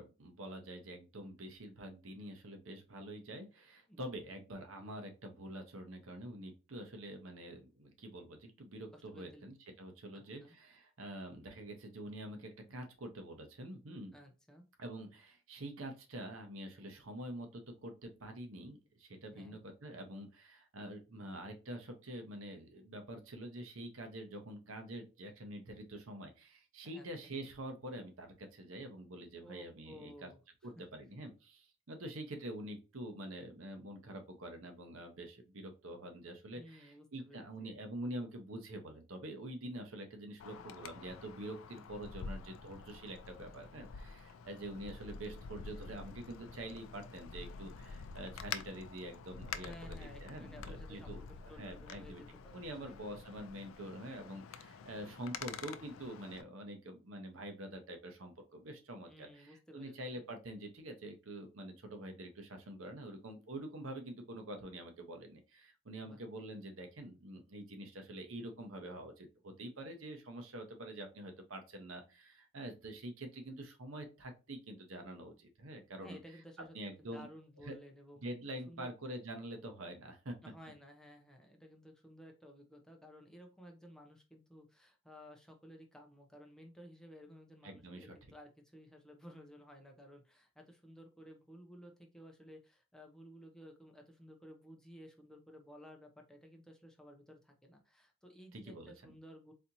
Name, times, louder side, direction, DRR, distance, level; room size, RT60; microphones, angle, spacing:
voice 1, 0.0-14.1 14.8-30.3 30.6-49.7 50.0-52.2 52.5-76.2 76.7-77.3 77.6-77.7 78.2-80.3 87.6-88.1 98.5-98.9, right 1 dB, 85° right, 6 dB, 0.8 m, -46 dB
voice 2, 8.9-9.5 10.1-10.5 14.1-14.6 19.3-19.6 26.8-27.3 29.4-30.4 30.7-30.9 36.5-37.8 49.5-52.6 52.8-52.9 59.1-60.0 66.0-66.2 76.0-78.3 78.7-78.9 80.4-99.5, equal, 5° left, 2 dB, 0.6 m, -55 dB
Wind, 40.4-56.4, left 5 dB, 80° left, 0.4 m, -48 dB
4.2 x 2.9 x 2.6 m, 0.31 s
head